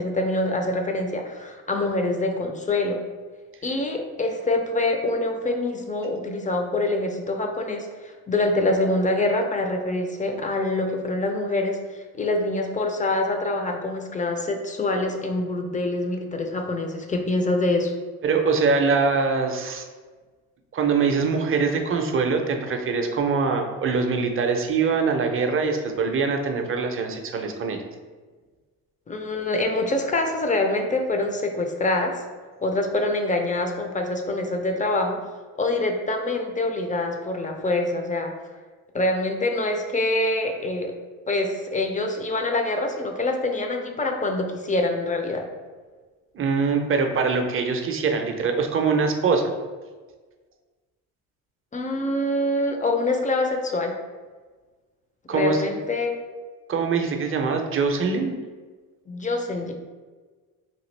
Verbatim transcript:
ese término hace referencia a mujeres de consuelo. Y este fue un eufemismo utilizado por el ejército japonés durante la Segunda Guerra para referirse a lo que fueron las mujeres y las niñas forzadas a trabajar como esclavas sexuales en burdeles militares japoneses. ¿Qué piensas de eso? Pero, o sea, las... Cuando me dices mujeres de consuelo, ¿te refieres como a los militares iban a la guerra y después volvían a tener relaciones sexuales con ellas? Mm, en muchos casos realmente fueron secuestradas, otras fueron engañadas con falsas promesas de trabajo o directamente obligadas por la fuerza. O sea, realmente no es que eh, pues ellos iban a la guerra, sino que las tenían allí para cuando quisieran en realidad. Mm, pero para lo que ellos quisieran, literal, es como una esposa. Mm, o una esclava sexual. ¿Cómo, es- Realmente, cómo me dijiste que se llamaba? ¿Jocelyn? Jocelyn.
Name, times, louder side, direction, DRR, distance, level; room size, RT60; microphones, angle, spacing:
voice 1, 0.0-3.0 3.6-17.9 29.1-32.2 32.6-35.3 35.6-38.3 38.9-41.0 41.3-45.5 51.7-54.0 55.3-56.2 59.1-59.7, left 2 dB, 20° left, 4 dB, 0.5 m, -25 dB
voice 2, 18.2-19.9 20.7-27.8 46.3-49.5 55.3-55.6 56.7-58.4, right 4 dB, 30° right, 4 dB, 0.5 m, -23 dB
2.9 x 2.4 x 3.1 m, 1.4 s
hypercardioid pair, 60°, 42 cm